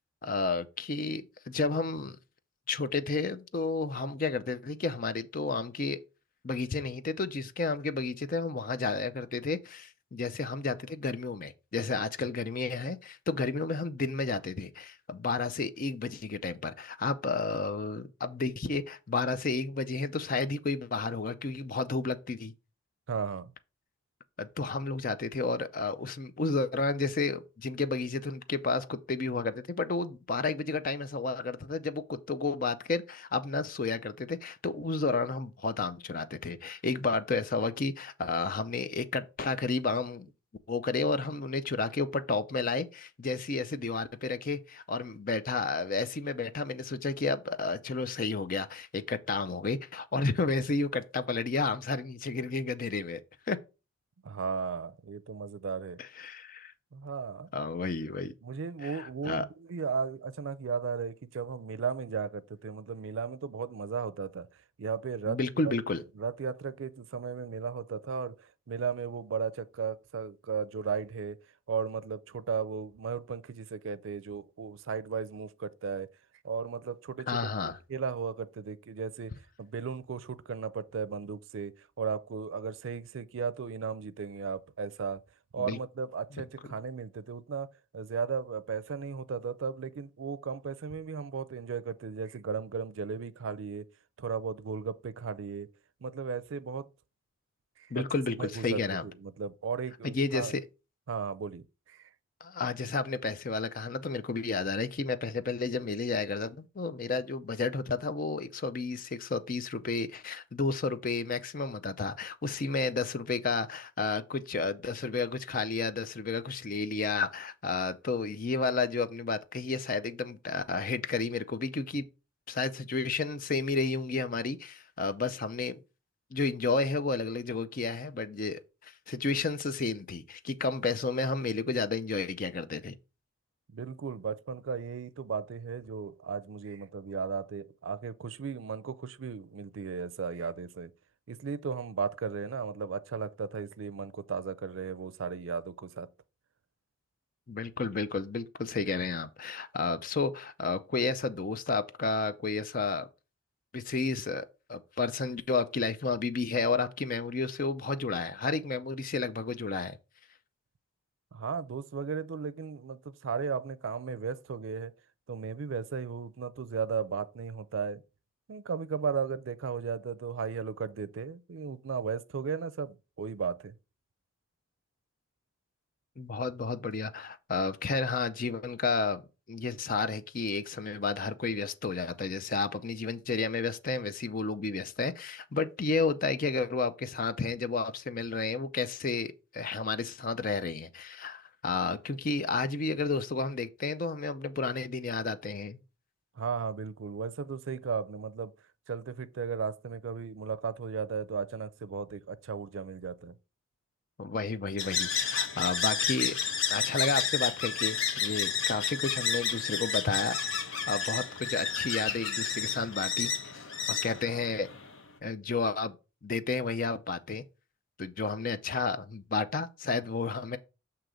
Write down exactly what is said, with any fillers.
अ, कि जब हम छोटे थे तो हम क्या करते थे कि हमारे तो आम के बगीचे नहीं थे, तो जिसके आम के बगीचे थे हम वहां जाया करते थे। जैसे हम जाते थे गर्मियों में, जैसे आजकल गर्मियां हैं, तो गर्मियों में हम दिन में जाते थे बारह से एक बजे के टाइम पर। आप अ, अब देखिए, बारह से एक बजे हैं तो शायद ही कोई बाहर होगा क्योंकि बहुत धूप लगती थी। हाँ हाँ। तो हम लोग जाते थे और अ, उस उस दौरान जैसे जिनके बगीचे थे उनके पास कुत्ते भी हुआ करते थे, बट वो बारह एक बजे का टाइम ऐसा हुआ करता था जब वो कुत्तों को बांध कर अपना सोया करते थे। तो उस दौरान हम बहुत आम चुराते थे। एक बार तो ऐसा हुआ कि अ, हमने एक कट्टा करीब आम वो करे और हम उन्हें चुरा के ऊपर टॉप में लाए, जैसी ऐसे दीवार पे रखे और बैठा। वैसे ही मैं बैठा, मैंने सोचा कि अब अ, चलो सही हो गया, एक कट्टा आम हो गई। और वैसे ही वो कट्टा पलट गया, आम सारे नीचे गिर गए गधेरे में। हाँ ये तो मजेदार है। हाँ। हाँ वही वही। मुझे वो वो हाँ दिन भी आ- अचानक याद आ रहा है कि जब हम मेला में जाया करते थे, मतलब मेला में तो बहुत मजा होता था। यहाँ पे रथ बिल्कुल रथ बिल्कुल। रथ यात्रा के समय में मेला होता था, और मेला में वो बड़ा चक्का सा का जो राइड है, और मतलब छोटा वो मयूरपंखी जिसे कहते हैं, जो वो साइड वाइज मूव करता है। और मतलब छोटे हाँ छोटे हाँ खेला हुआ करते थे कि जैसे बेलून को शूट करना पड़ता है बंदूक से, और आपको अगर सही से किया तो इनाम जीतेंगे आप, ऐसा। और बिल, मतलब अच्छे अच्छे बिल्कुल। खाने मिलते थे, उतना ज्यादा पैसा नहीं होता था तब, लेकिन वो कम पैसे में भी हम बहुत एंजॉय करते थे, जैसे गरम गरम जलेबी खा लिए, थोड़ा बहुत गोलगप्पे खा लिए। मतलब ऐसे बहुत अच्छे बिल्कुल समय बिल्कुल सही कह रहे गुजरते हैं थे, आप। मतलब। और एक ये था। जैसे हाँ हाँ, बोलिए। आज जैसा आपने पैसे वाला कहा ना, तो मेरे को भी याद आ रहा है कि मैं पहले पहले जब मेले जाया करता था तो मेरा जो बजट होता था वो एक सौ बीस, एक सौ तीस रुपये, दो सौ रुपये मैक्सिमम होता था। उसी में दस रुपए का आ, कुछ दस रुपए का कुछ खा लिया, दस रुपए का कुछ ले लिया। आ, तो ये वाला जो आपने बात कही है शायद एकदम हिट करी मेरे को भी, क्योंकि शायद सिचुएशन सेम ही रही होंगी हमारी। आ, बस हमने जो इंजॉय है वो अलग अलग जगह किया है, बट सिचुएशन से सेम थी कि कम पैसों में हम मेले को ज्यादा एंजॉय किया करते थे। बिल्कुल, बचपन का यही तो बातें हैं जो आज मुझे मतलब याद आते आके खुश भी, मन को खुश भी मिलती है ऐसा यादें से। इसलिए तो हम बात कर रहे हैं ना, मतलब अच्छा लगता था, इसलिए मन को ताज़ा कर रहे हैं वो सारी यादों के साथ। बिल्कुल बिल्कुल बिल्कुल सही कह रहे हैं आप। सो कोई ऐसा दोस्त आपका, कोई ऐसा विशेष पर्सन जो आपकी लाइफ में अभी भी है और आपकी मेमोरियों से वो बहुत जुड़ा है, हर एक मेमोरी से लगभग वो जुड़ा है? हाँ, दोस्त वगैरह तो, लेकिन मतलब सारे अपने काम में व्यस्त हो गए हैं। तो मैं भी वैसा ही हूँ, उतना तो ज्यादा बात नहीं होता है। कभी कभार अगर देखा हो जाता है तो हाई हेलो कर देते हैं, लेकिन उतना व्यस्त हो गए ना सब, वही बात है। बहुत बहुत बढ़िया। अ, खैर हाँ, जीवन का ये सार है कि एक समय बाद हर कोई व्यस्त हो जाता है। जैसे आप अपनी जीवनचर्या में व्यस्त हैं, वैसे ही वो लोग भी व्यस्त हैं। बट ये होता है कि अगर वो आपके साथ हैं, जब वो आपसे मिल रहे हैं, वो कैसे हमारे साथ रह रहे हैं। आ, क्योंकि आज भी अगर दोस्तों को हम देखते हैं तो हमें अपने पुराने दिन याद आते हैं। हाँ हाँ बिल्कुल, वैसा तो सही कहा आपने। मतलब चलते फिरते अगर रास्ते में कभी मुलाकात हो जाता है तो अचानक से बहुत एक अच्छा ऊर्जा मिल जाता है। वही वही वही। आ, बाकी अच्छा लगा आपसे बात करके। ये काफी कुछ हमने एक दूसरे को बताया, आ, बहुत कुछ अच्छी यादें एक दूसरे के साथ बांटी। और कहते हैं अ, जो आप देते हैं वही आप पाते हैं। तो जो हमने अच्छा बांटा शायद वो हमें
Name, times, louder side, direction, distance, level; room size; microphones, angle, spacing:
voice 1, 0.2-2.2 2.7-6.0 6.4-22.5 24.4-40.3 40.7-53.2 53.5-53.6 56.0-56.7 57.5-58.3 58.8-59.5 65.3-66.0 77.3-77.8 85.6-85.8 86.3-86.4 97.9-99.0 100.0-100.6 102.4-122.0 122.5-125.8 126.3-133.0 147.5-153.1 153.7-160.0 176.2-179.2 179.5-195.8 204.2-206.3 206.7-213.6 213.9-214.7 215.2-216.0 216.2-217.4 218.0-220.6, left 4 dB, 45° left, 0.5 m, -31 dB
voice 2, 23.1-23.5 54.2-56.0 56.9-57.5 58.4-64.5 64.8-65.7 66.2-71.4 71.7-76.1 76.4-79.3 79.6-85.2 85.5-93.9 94.2-95.7 96.0-96.9 97.8-98.0 98.4-100.6 101.1-102.1 133.7-140.9 141.3-146.1 161.3-164.9 165.3-168.0 168.5-173.7 196.4-198.5 198.9-203.3, right 6 dB, 80° right, 0.4 m, -35 dB
sound 1, 204.8-215.0, left 7 dB, 85° left, 0.9 m, -31 dB
7.5 x 2.9 x 4.9 m
head